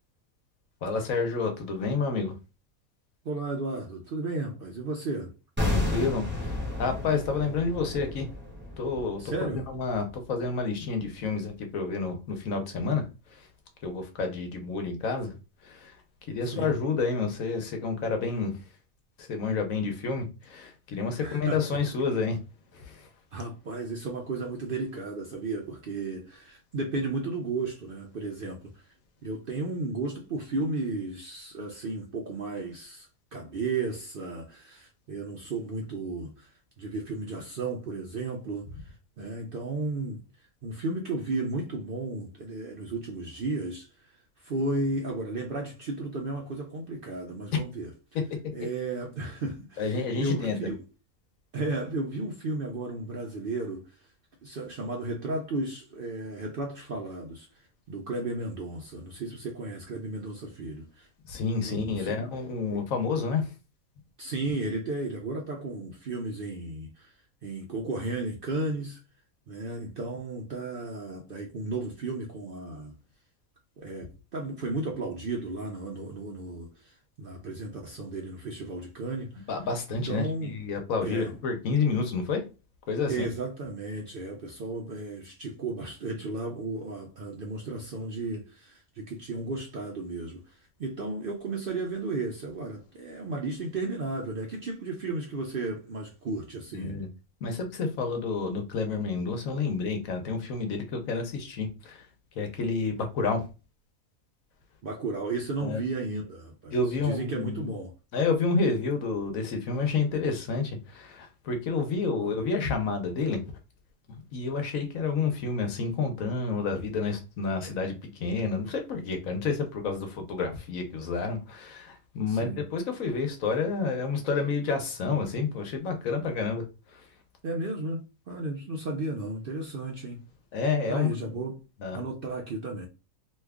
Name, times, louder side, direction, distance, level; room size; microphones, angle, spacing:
voice 1, 0.8-2.3 5.7-8.3 8.8-13.5 13.8-15.3 15.6-16.0 16.3-18.6 19.2-22.4 22.7-23.1 49.8-50.6 61.3-63.5 79.5-82.4 82.9-83.3 96.7-97.1 97.4-102.1 102.3-103.5 105.6-105.8 106.7-107.7 108.1-113.4 114.1-126.6 126.9-127.1 130.5-131.4 131.8-132.0, left 4 dB, 70° left, 1.2 m, -29 dB
voice 2, 3.2-5.4 9.2-9.6 16.4-16.7 21.2-21.8 23.3-28.8 29.2-36.5 36.8-40.2 40.6-44.1 44.4-47.9 48.5-50.8 51.5-54.0 54.4-57.5 57.9-61.1 61.6-62.3 64.2-67.1 67.4-69.0 69.5-73.0 73.8-79.5 80.1-80.6 81.0-81.3 83.1-96.9 104.8-106.8 107.0-107.9 112.1-112.4 122.3-122.7 127.4-130.2 130.9-131.6 131.9-132.9, right 2 dB, 55° right, 0.6 m, -34 dB
sound 1, 5.6-10.6 10.8-11.0, left 2 dB, 10° right, 0.8 m, -33 dB
3.1 x 2.3 x 3.4 m
omnidirectional pair, 1.5 m